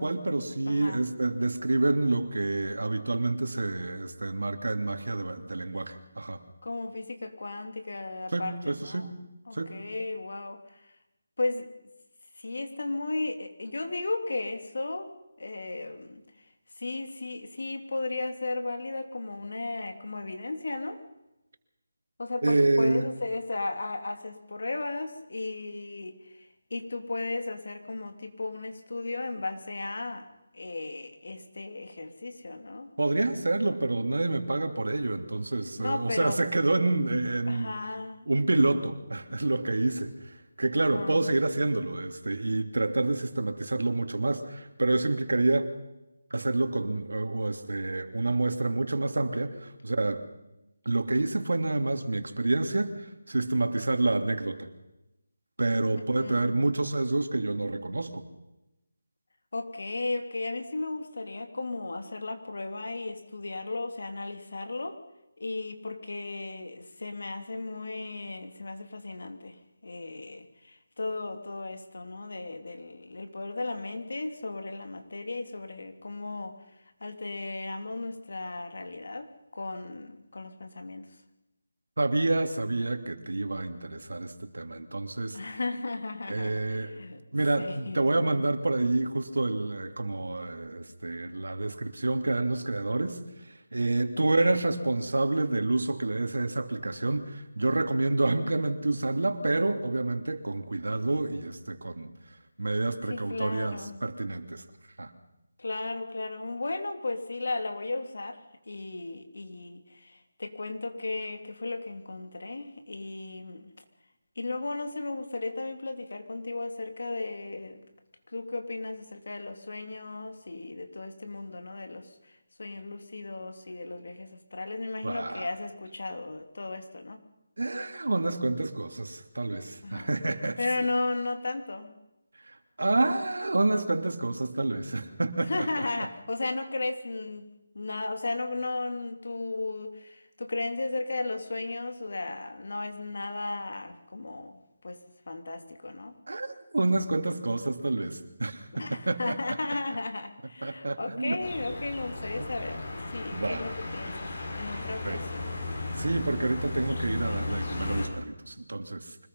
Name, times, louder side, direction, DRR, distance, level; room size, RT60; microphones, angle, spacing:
voice 1, 0.0-6.4 8.3-9.1 9.5-9.7 22.4-23.1 33.0-37.7 38.3-45.7 46.3-50.2 50.8-54.7 55.6-58.2 82.0-85.4 86.3-87.0 87.3-93.2 93.7-102.1 102.6-104.6 105.0-105.1 125.0-125.5 127.6-130.9 132.5-135.6 146.3-146.5 146.7-149.4 150.6-151.4 152.3-152.5 153.3-153.6 155.0-155.2 156.0-159.2, right 2 dB, 85° right, 7 dB, 2.9 m, -28 dB
voice 2, 0.6-1.0 6.6-9.1 9.5-10.9 11.4-11.7 12.4-15.1 15.4-16.5 16.7-21.0 22.2-30.3 30.5-32.9 35.8-36.4 37.5-38.3 40.9-41.3 56.2-56.6 59.5-65.0 65.4-69.6 69.8-76.5 77.0-81.1 85.3-87.2 87.6-88.1 94.2-94.6 103.1-104.0 105.6-108.4 108.7-113.7 114.3-117.8 118.3-127.2 129.8-130.1 130.6-131.9 135.4-145.0 145.3-146.1 148.7-152.8 153.1-155.6, left 2 dB, 65° left, 6 dB, 3.1 m, -35 dB
sound 1, 151.4-158.1, left 2 dB, 45° left, 5.2 m, -35 dB
25.0 x 20.5 x 5.6 m, 0.92 s
figure-of-eight pair, 170°, 0 cm